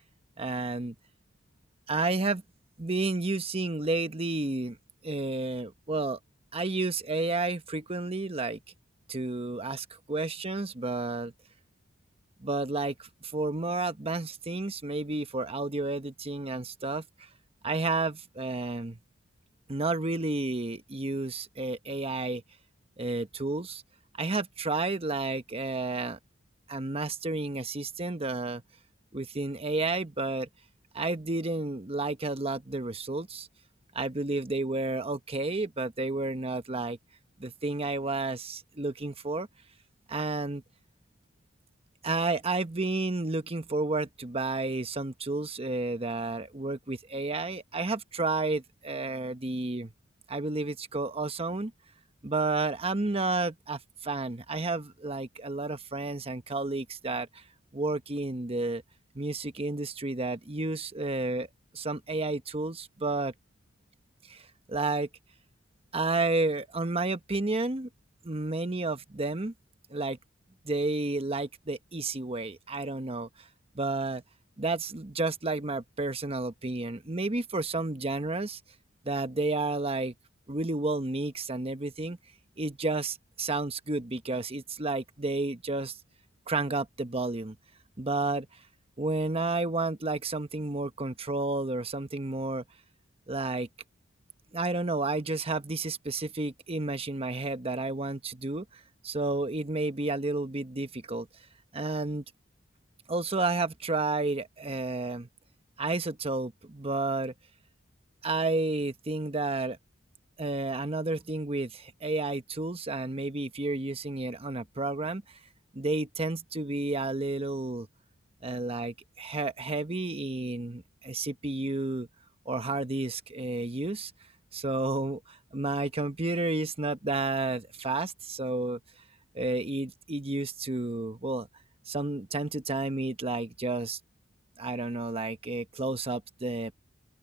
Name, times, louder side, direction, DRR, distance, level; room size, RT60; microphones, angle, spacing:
voice 1, 0.4-0.9 1.9-2.4 2.8-4.8 5.0-6.2 6.5-8.6 9.1-11.3 12.4-17.3 17.6-19.0 19.7-22.4 23.0-23.8 24.2-26.2 26.7-28.6 29.1-30.5 30.9-33.5 33.9-37.0 37.4-39.5 40.1-40.6 42.0-49.9 50.3-51.7 52.2-57.4 57.7-58.8 59.1-61.5 61.7-63.3 64.3-65.1 65.9-67.9 68.2-69.5 69.9-70.2 70.6-73.5 73.7-74.2 74.6-78.6 79.0-80.1 80.5-82.2 82.6-86.0 86.5-87.6 88.0-88.5 89.0-92.6 93.3-93.7 94.5-98.6 99.0-101.3 101.7-102.2 103.1-105.3 105.8-107.3 108.2-109.8 110.4-115.2 115.7-117.9 118.4-122.1 122.5-124.1 124.5-128.8 129.3-131.5 131.9-134.0 134.6-136.7, right 2 dB, 30° right, 1.1 m, -31 dB
open air
head